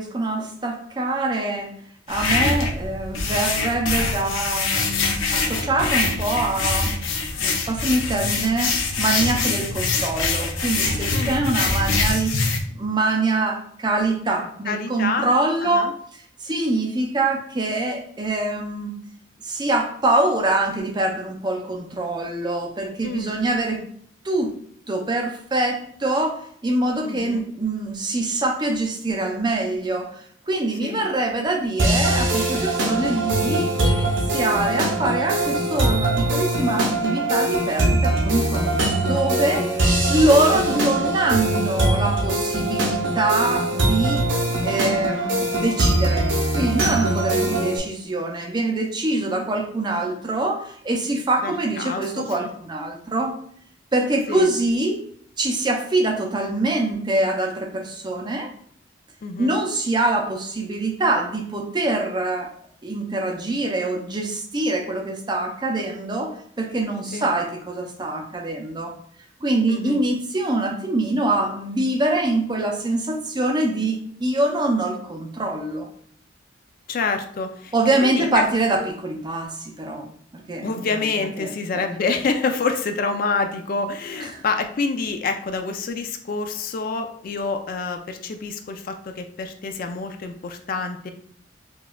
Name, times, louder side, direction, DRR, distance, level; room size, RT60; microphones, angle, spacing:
voice 1, 0.0-1.8 2.1-7.0 7.4-12.4 12.7-16.0 16.4-18.9 19.4-23.9 24.2-24.5 24.9-39.7 40.1-44.2 44.6-53.4 53.9-55.0 55.4-58.5 59.4-62.5 62.8-68.9 69.4-75.9 77.7-80.1 80.3-80.7 81.4-81.8 84.3-84.4, right 2 dB, 20° right, 2 dB, 0.5 m, -24 dB
sound 1, 2.1-12.6, left 3 dB, 85° left, 0.7 m, -24 dB
voice 2, 14.7-15.3 15.6-15.9 23.0-23.9 27.0-27.4 30.8-31.0 40.5-40.9 47.2-47.5 49.2-49.4 51.4-52.3 54.3-54.5 59.2-59.6 67.1-67.3 69.7-70.0 76.9-77.7 78.0-78.5 80.6-91.1, left 4 dB, 45° left, 6 dB, 0.3 m, -27 dB
sound 2, 31.8-47.8, right 2 dB, 75° right, 0.8 m, -22 dB
5.2 x 2.4 x 2.2 m, 0.63 s
head